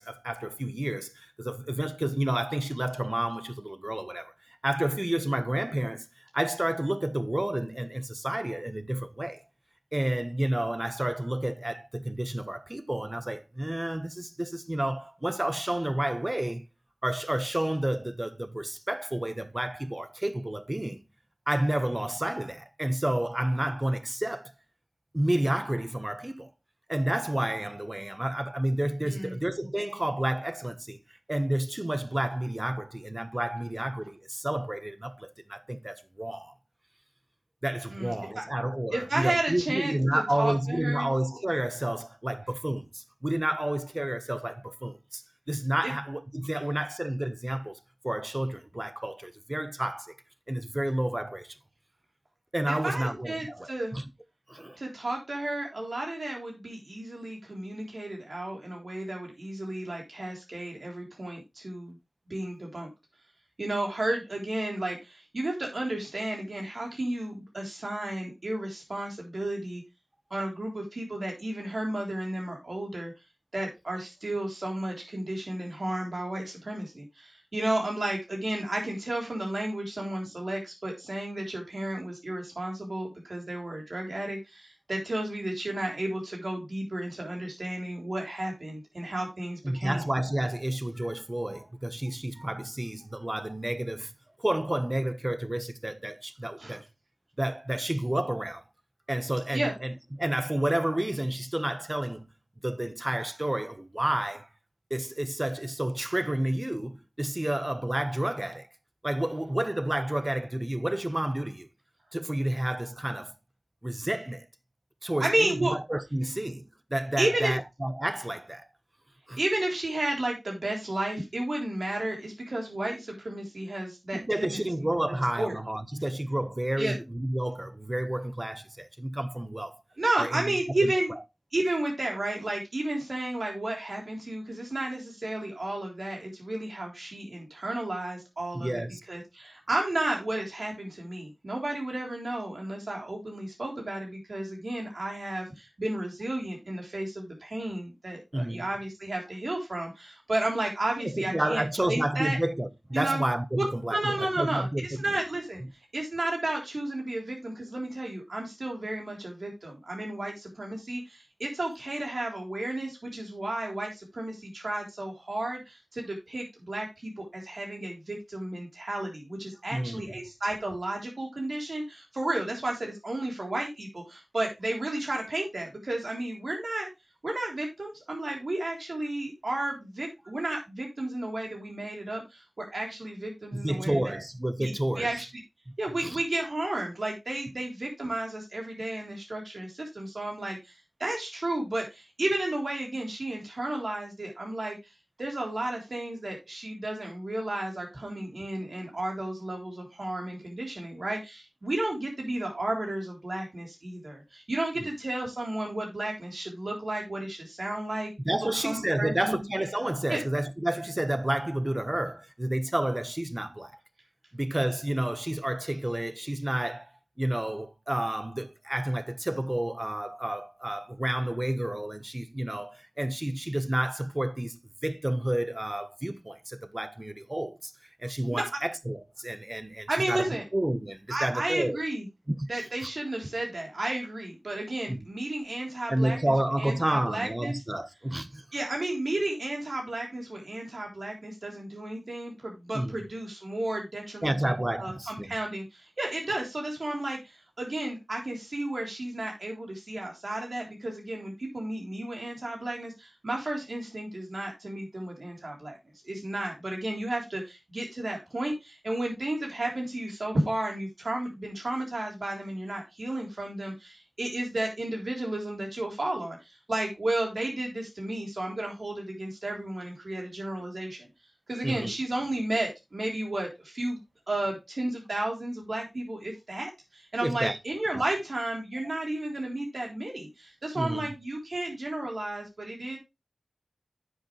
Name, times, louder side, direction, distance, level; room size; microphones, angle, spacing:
voice 1, 0.0-6.1 6.3-9.4 9.9-16.6 17.0-21.0 21.5-24.5 25.1-26.5 26.9-31.0 31.3-36.5 37.6-47.8 48.0-50.1 50.5-51.5 52.5-54.1 54.5-54.8 89.6-94.1 94.4-96.9 97.4-98.6 99.1-102.3 102.6-104.5 104.9-108.7 109.0-111.7 112.1-113.3 113.8-114.5 115.0-118.7 119.3-119.4 124.1-129.8 130.2-130.6 130.8-130.9 138.5-139.0 148.3-148.7 151.0-155.0 169.7-170.1 183.5-185.1 186.0-186.2 204.8-204.9 208.2-213.8 214.3-216.9 217.2-224.6 224.8-227.7 228.0-230.3 230.5-231.8 232.4-232.5 232.8-232.9 234.9-235.1 235.9-238.4 242.7-243.0 244.2-245.4 271.6-271.9 277.2-277.6 277.9-278.0 280.7-281.1, right 1 dB, 30° right, 1.2 m, -30 dB
voice 2, 29.0-29.4 37.9-38.4 38.9-41.1 45.8-45.9 52.7-53.9 54.8-62.0 62.3-62.9 63.6-69.8 70.3-73.1 73.5-90.1 96.6-96.8 99.5-99.7 115.2-115.7 117.2-117.6 119.4-124.6 125.4-125.5 126.8-127.0 130.0-131.1 131.5-138.8 139.1-152.4 152.9-153.2 153.6-153.7 153.9-155.6 155.9-176.9 177.2-184.2 184.6-185.3 185.8-190.7 191.0-194.9 195.2-208.4 208.6-209.4 210.1-210.2 228.3-228.4 229.9-230.4 231.1-232.1 232.5-237.6 238.5-244.5 244.8-255.8 256.0-271.1 271.5-274.0 274.3-283.0, right 1 dB, 80° right, 3.7 m, -32 dB
9.8 x 7.9 x 3.3 m
wide cardioid pair, 45°, 0 cm